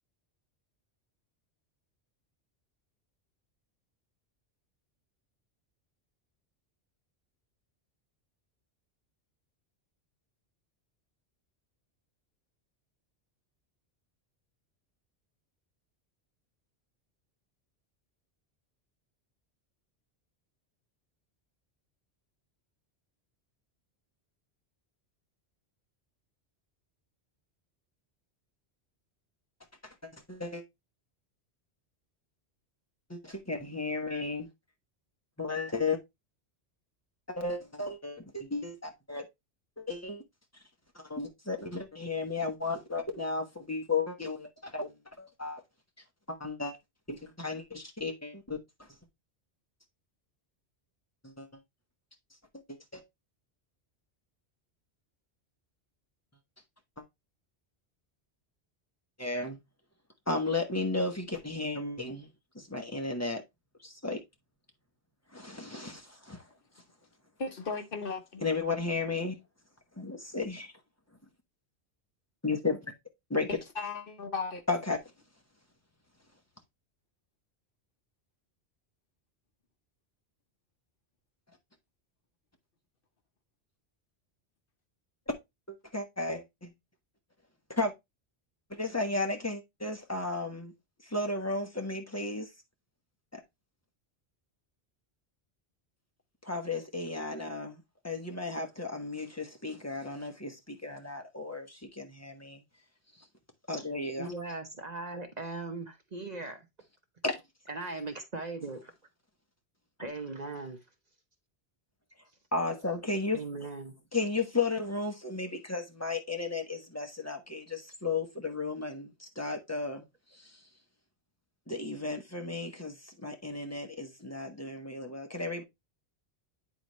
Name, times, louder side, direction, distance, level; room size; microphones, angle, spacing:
voice 1, 30.0-30.6 33.1-34.5 35.4-36.0 37.3-39.2 39.8-40.2 40.9-44.9 45.2-45.6 46.3-46.8 47.1-48.9 51.2-51.5 52.7-53.0 57.0-57.1 59.2-59.6 60.3-62.3 62.5-63.4 63.8-64.2 65.3-66.4 68.4-69.3 70.0-70.7 72.4-72.9 73.3-73.6 74.7-75.0 85.3-85.4 85.7-86.7 87.7-87.9 88.7-90.7 91.0-92.5 93.3-93.4 96.4-102.6 103.7-104.3 107.2-107.4 112.5-113.7 114.1-120.0 120.3-120.5 121.7-125.6, left 3 dB, 15° left, 1.1 m, -34 dB
voice 2, 67.4-68.4 73.5-74.6, left 4 dB, 55° left, 1.0 m, -36 dB
voice 3, 104.2-106.6 107.7-108.9 110.0-110.8 113.3-113.9, right 3 dB, 40° right, 1.0 m, -39 dB
9.3 x 4.0 x 3.1 m
omnidirectional pair, 1.1 m